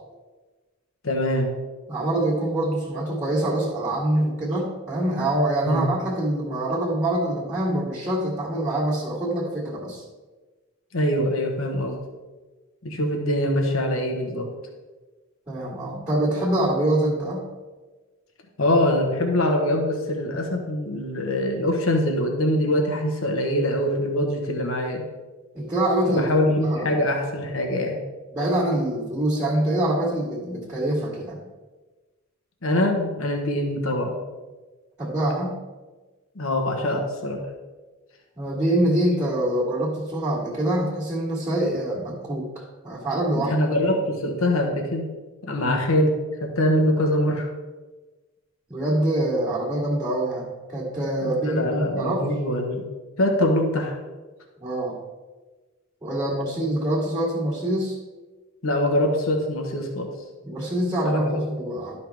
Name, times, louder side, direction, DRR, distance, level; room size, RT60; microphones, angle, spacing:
voice 1, 1.0-1.5 5.6-5.9 10.9-12.0 12.8-14.5 18.6-25.0 26.1-28.0 32.6-34.2 36.3-37.4 43.3-45.1 45.4-46.1 46.4-47.5 51.2-52.8 53.2-54.0 58.6-60.1 61.0-61.4, left 1 dB, 80° left, 2 dB, 1.3 m, -23 dB
voice 2, 1.9-10.0 15.5-17.5 25.5-26.3 26.6-26.9 28.3-31.4 35.0-35.6 38.4-43.5 48.7-52.3 54.6-55.0 56.0-58.0 60.4-61.9, right 1 dB, 15° right, -9 dB, 1.8 m, -25 dB
12.0 x 5.6 x 3.5 m, 1.2 s
head